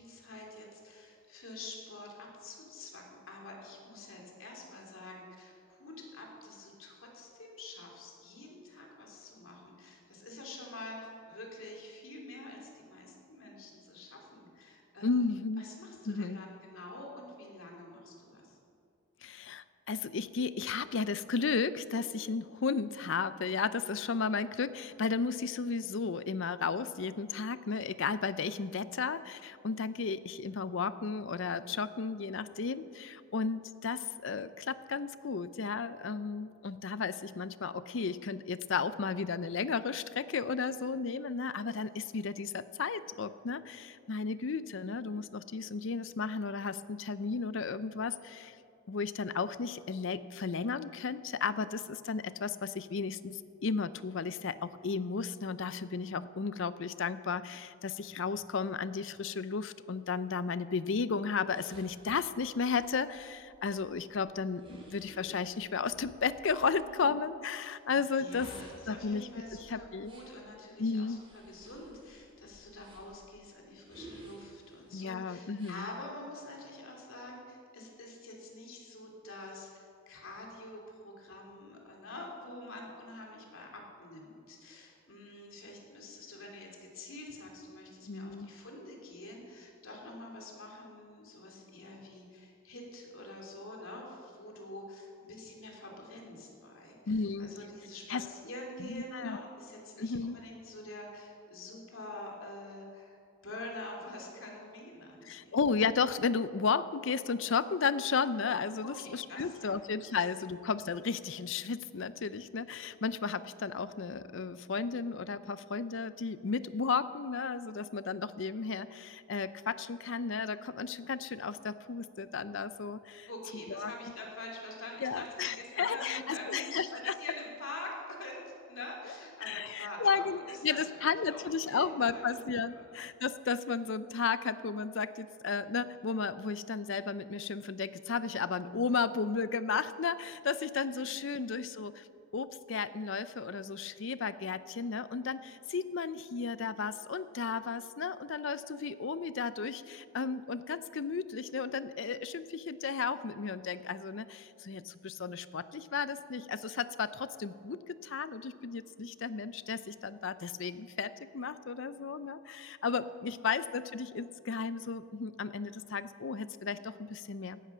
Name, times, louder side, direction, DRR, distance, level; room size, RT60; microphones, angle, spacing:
voice 1, 0.0-15.2 15.6-18.6 66.8-67.3 68.2-103.2 103.4-105.6 108.8-109.8 110.1-110.2 123.3-132.3 132.7-132.9 141.0-141.2 163.3-163.4, left 2 dB, 80° left, 0 dB, 3.0 m, -46 dB
voice 2, 15.0-15.7 16.1-16.4 19.2-48.6 48.9-68.5 68.9-69.3 69.7-70.1 70.8-71.2 74.9-75.9 88.1-88.5 97.1-97.5 98.1-98.3 98.9-99.4 100.0-100.4 105.3-123.3 123.7-123.9 125.0-127.1 129.4-142.1 142.3-167.6, left 5 dB, 65° left, 15 dB, 0.5 m, -34 dB
sound 1, 61.5-66.7 68.1-70.4 71.1-73.3 73.9-74.9 75.5-75.8, right 1 dB, 25° right, 3.2 m, -54 dB
16.5 x 10.0 x 6.1 m, 2.4 s
head